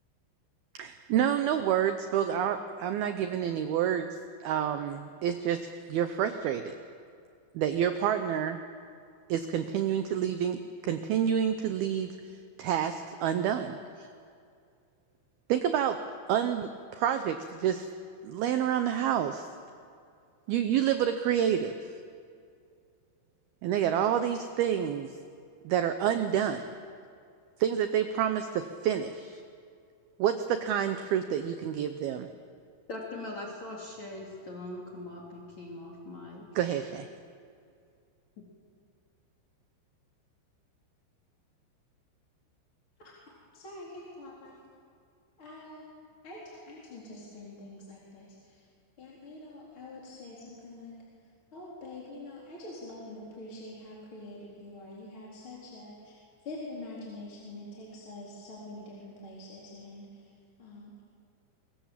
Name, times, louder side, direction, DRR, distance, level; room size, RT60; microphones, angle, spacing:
voice 1, 0.7-4.1 4.4-6.8 7.5-8.6 9.3-12.2 12.6-14.1 15.5-16.0 16.3-17.9 18.2-19.5 20.5-21.9 23.6-25.1 25.6-26.7 27.6-29.4 30.2-32.3 36.6-37.1, right 9 dB, 90° right, 8 dB, 2.1 m, -28 dB
voice 2, 32.9-36.5, left 2 dB, 45° left, -1 dB, 3.2 m, -41 dB
voice 3, 43.0-44.5 45.4-45.9 46.2-48.6 49.0-60.3 60.6-61.0, left 2 dB, 30° left, -5 dB, 4.2 m, -45 dB
26.5 x 23.5 x 7.5 m, 2.3 s
omnidirectional pair, 5.6 m